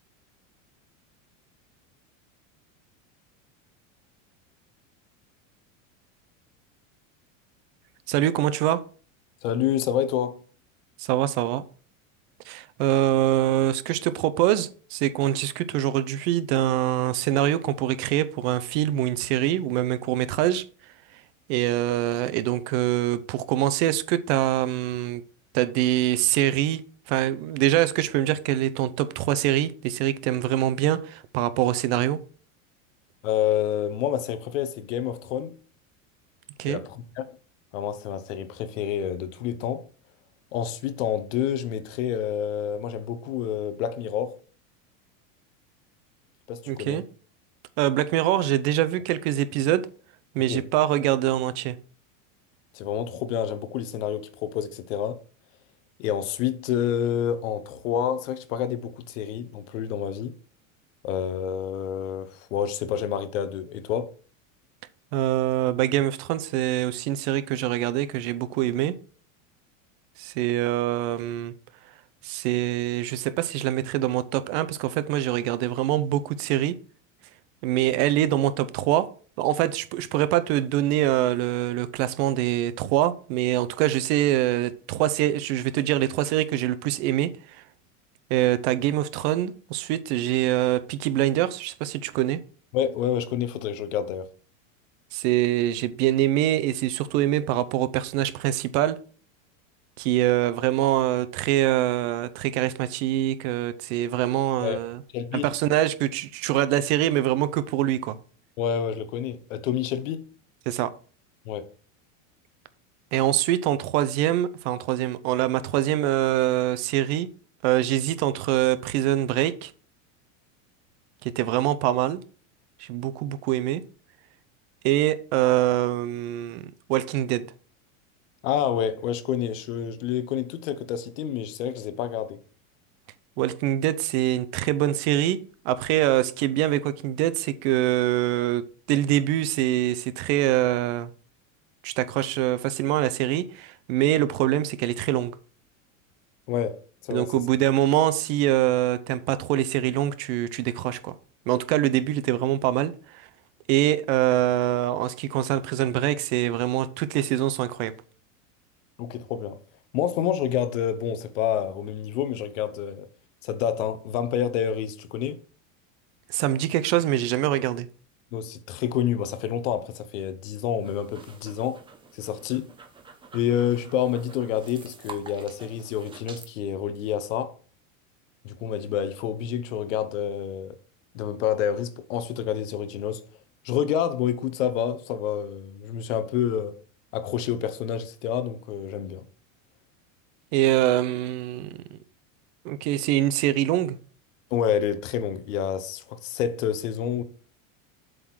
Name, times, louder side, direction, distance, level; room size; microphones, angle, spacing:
voice 1, 8.1-8.8 11.0-11.6 12.5-20.6 21.5-25.2 25.5-26.8 27.1-32.2 36.6-36.8 46.7-47.0 47.8-49.8 50.3-51.8 65.1-68.9 70.2-71.5 72.2-76.7 77.6-79.1 79.4-87.6 88.3-92.4 95.1-99.0 100.0-105.0 105.3-108.2 110.7-110.9 113.1-117.3 117.6-119.7 121.2-122.2 122.8-123.8 124.8-127.4 133.4-135.4 135.6-138.6 138.9-141.1 141.8-145.3 147.1-151.1 151.5-153.3 153.7-157.9 166.3-167.9 190.5-192.0 192.6-194.0, right 13 dB, 50° right, 0.7 m, -24 dB
voice 2, 9.4-10.4 33.2-35.5 36.7-37.4 37.7-39.8 40.5-44.3 46.5-47.0 50.5-50.6 52.7-55.2 56.0-60.4 61.0-64.1 92.7-94.3 104.6-104.8 105.1-105.5 108.6-110.3 111.4-111.7 128.4-132.4 146.5-146.8 147.0-147.4 159.0-159.6 159.9-163.1 163.4-165.4 168.3-171.8 172.1-172.7 173.3-177.5 178.4-180.8 181.1-183.2 183.6-186.8 187.1-189.2 194.5-197.2, left 9 dB, 70° left, 1.1 m, -28 dB
sound 1, 170.7-176.5, right 5 dB, 10° right, 0.9 m, -47 dB
7.8 x 3.9 x 6.2 m
supercardioid pair, 150°, 40 cm